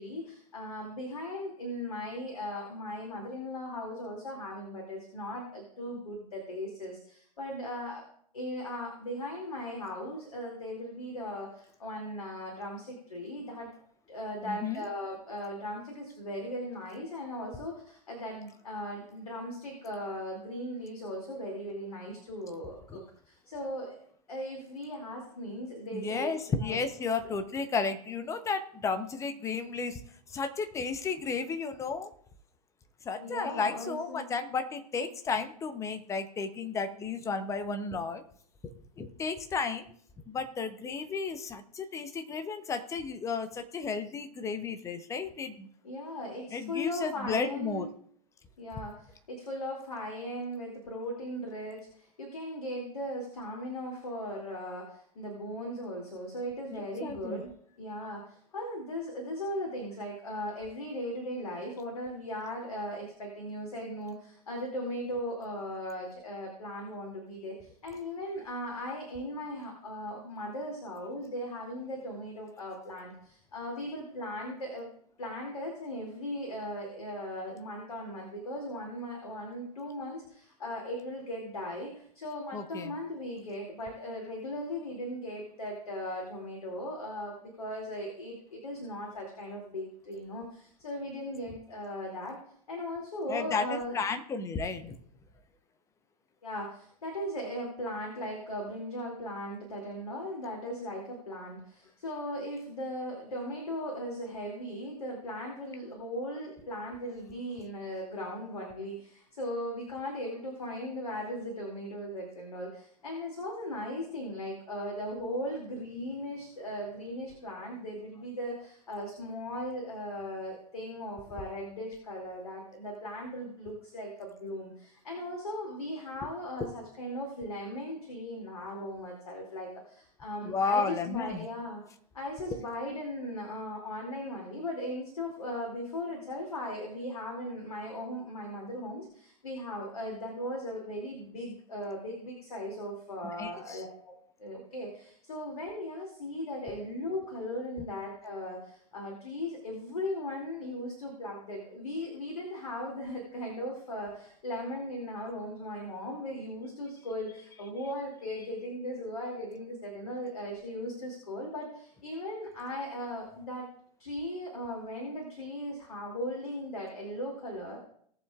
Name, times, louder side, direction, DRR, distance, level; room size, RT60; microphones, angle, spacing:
voice 1, 0.0-8.0 8.3-13.7 14.1-24.0 24.3-26.3 26.6-26.8 33.2-34.2 45.8-47.9 48.6-74.9 75.2-92.4 92.7-94.0 96.4-131.8 132.1-163.7 164.0-167.8, left 1 dB, 65° left, 0 dB, 2.6 m, -38 dB
voice 2, 14.4-14.9 22.6-23.0 25.9-30.0 30.3-32.1 33.0-38.2 39.0-39.9 40.3-45.7 46.5-47.9 56.7-57.4 82.5-83.0 93.3-95.0 126.2-126.3 126.6-126.7 130.4-131.5 132.5-132.6 143.4-143.8 147.8-147.9, left 4 dB, 15° left, 9 dB, 0.8 m, -33 dB
19.0 x 7.0 x 2.4 m, 0.63 s
figure-of-eight pair, 105°, 20 cm